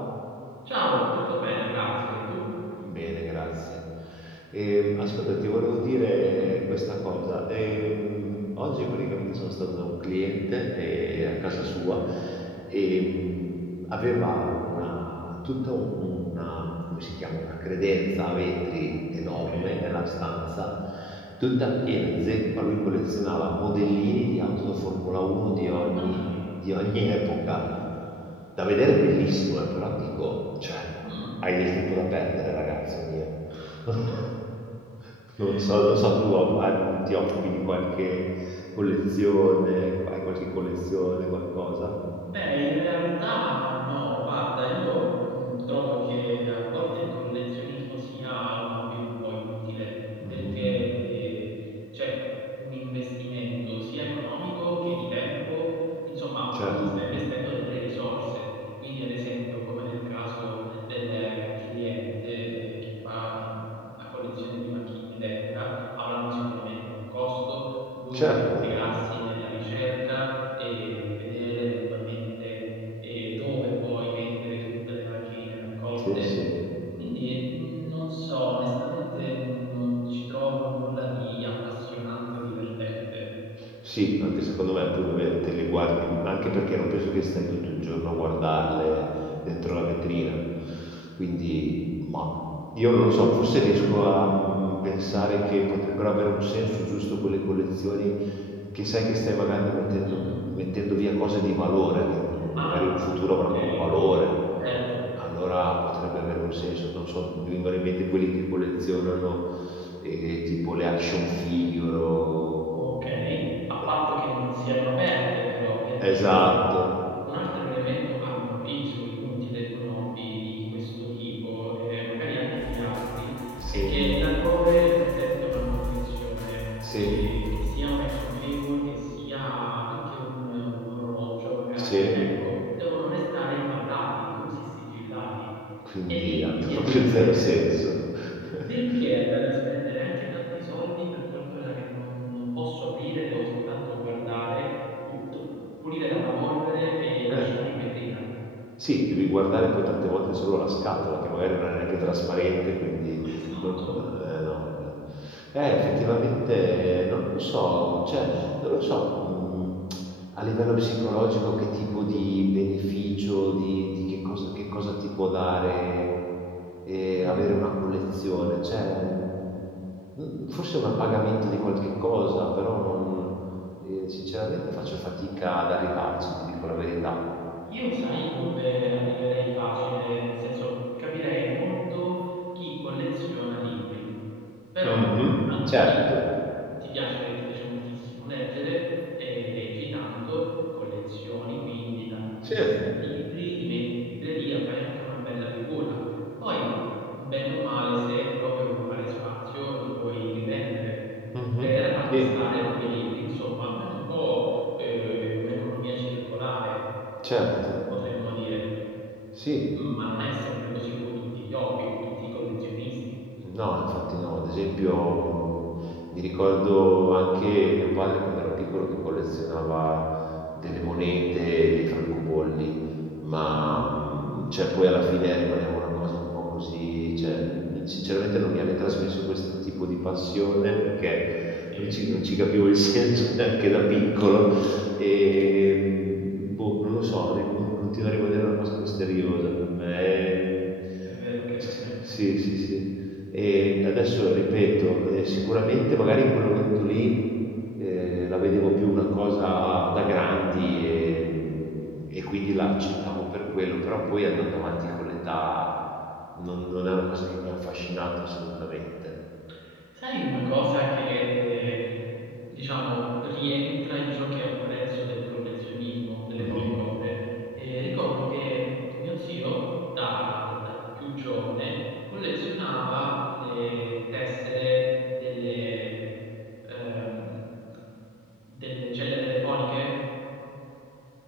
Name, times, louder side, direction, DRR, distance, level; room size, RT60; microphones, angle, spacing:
voice 1, 0.6-2.5 6.2-6.5 11.4-11.6 19.2-19.8 25.9-26.4 31.0-31.3 33.5-34.1 35.4-35.7 40.5-40.6 42.3-49.9 50.3-51.5 51.9-52.2 52.6-55.7 56.1-58.5 58.8-65.7 66.0-67.6 67.9-70.3 70.6-72.7 73.0-76.3 77.0-83.2 100.0-100.4 102.5-102.9 103.5-103.8 104.6-105.0 112.7-116.5 117.3-135.5 136.1-137.6 138.4-144.7 145.0-148.2 153.2-154.0 167.1-167.4 177.7-184.1 184.7-185.0 185.5-186.0 186.8-188.8 189.2-192.5 192.8-196.0 196.4-196.7 197.2-201.0 201.6-202.1 202.3-206.8 207.9-208.6 209.7-213.2 223.5-223.8 231.7-232.0 241.0-241.9 259.6-269.6 269.9-271.7 272.1-274.8 275.1-276.1 276.6-277.4 278.5-280.0, equal, 50° right, -6 dB, 0.9 m, -29 dB
voice 2, 2.8-13.6 13.9-26.2 26.6-27.6 28.6-30.9 31.4-34.3 35.0-35.1 35.4-41.9 50.2-50.6 56.6-56.7 68.1-68.6 76.0-76.5 83.8-91.7 92.0-92.3 92.7-98.4 98.7-104.3 105.2-113.5 116.0-116.9 123.6-124.0 126.8-127.1 131.8-132.2 135.8-138.7 147.3-147.5 148.8-159.7 160.3-166.1 166.8-169.5 170.2-173.3 173.8-177.2 184.8-185.4 185.7-186.2 192.4-192.7 201.3-201.7 202.1-202.3 207.2-207.8 209.3-209.6 213.4-222.7 223.2-240.7 241.0-241.1 242.0-242.8 243.3-247.1 247.8-255.7 256.4-259.1 266.4-266.7, equal, 5° right, -5 dB, 0.4 m, -25 dB
sound 1, 122.6-128.7, equal, 50° left, 0.6 m, -32 dB
5.8 x 2.2 x 3.2 m, 2.8 s
head